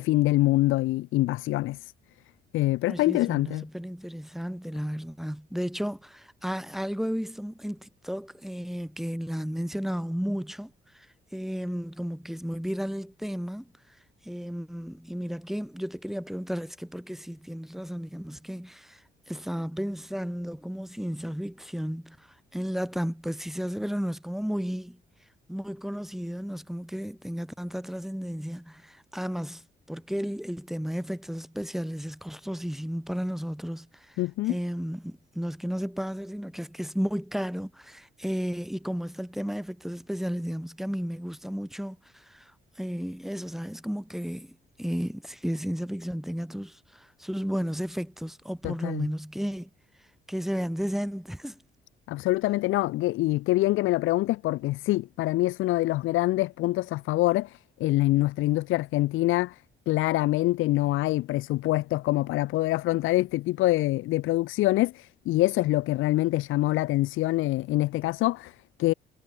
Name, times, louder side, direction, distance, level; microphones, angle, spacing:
voice 1, 0.0-1.9 2.5-3.6 34.2-34.6 48.6-49.1 52.1-68.9, left 17 dB, 90° left, 0.7 m, -25 dB
voice 2, 2.9-11.1 11.3-13.7 14.2-19.0 19.3-22.3 22.5-25.0 25.5-29.6 29.9-34.2 34.5-49.7 50.3-51.6, equal, ahead, 1.1 m, -33 dB
cardioid pair, 90°, 20 cm